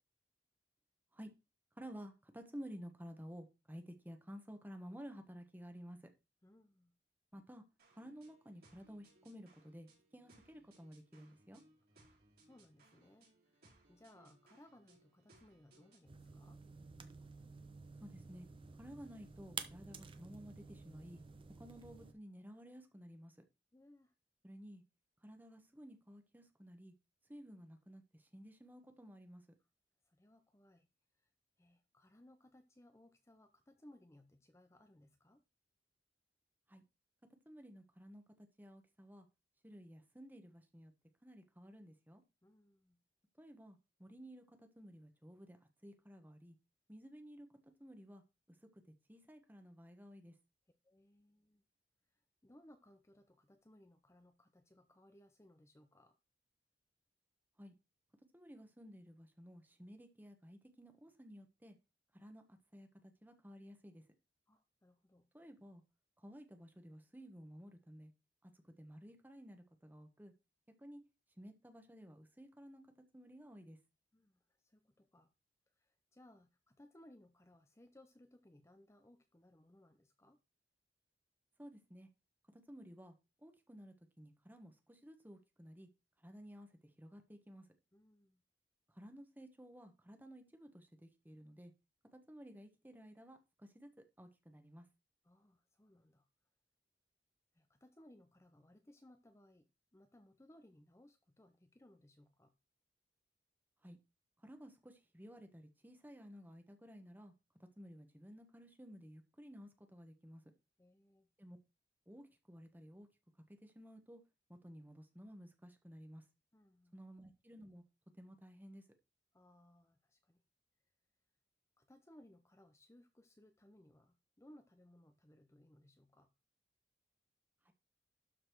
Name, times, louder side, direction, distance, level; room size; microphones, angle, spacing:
voice 1, 1.8-6.1 7.3-7.6 7.9-11.6 18.0-18.5 18.8-21.2 21.6-23.4 24.4-24.8 25.2-26.9 27.3-29.4 36.7-36.8 37.4-39.3 39.6-40.9 41.2-42.2 43.4-46.6 46.9-48.2 48.5-48.6 49.1-50.3 57.6-57.8 58.3-61.7 62.1-64.0 65.3-65.8 66.2-68.1 68.4-68.5 68.8-70.3 70.8-71.0 71.4-73.8 81.6-82.1 82.5-83.1 83.4-85.9 86.2-86.7 87.0-87.7 88.9-91.7 92.1-93.9 94.2-94.9 103.8-104.0 104.4-107.3 107.6-110.4 111.4-111.6 112.1-113.1 113.5-114.2 114.5-116.2 116.9-117.8 118.2-118.8 127.6-127.7, equal, 10° right, 1.3 m, -54 dB
voice 2, 6.4-6.9 11.9-12.0 12.4-16.6 23.7-24.1 29.6-29.7 30.0-30.9 31.2-31.3 31.6-35.4 42.4-43.0 50.8-51.6 52.1-56.2 64.5-65.3 74.1-75.3 75.7-80.4 87.9-88.4 95.2-96.3 97.5-102.5 110.8-111.3 116.5-117.0 119.3-120.4 121.8-126.3, left 1 dB, 15° left, 0.7 m, -64 dB
sound 1, 7.8-16.1, right 2 dB, 60° right, 4.3 m, -68 dB
sound 2, 16.1-22.1, right 5 dB, 30° right, 0.9 m, -51 dB
12.0 x 4.2 x 4.6 m
head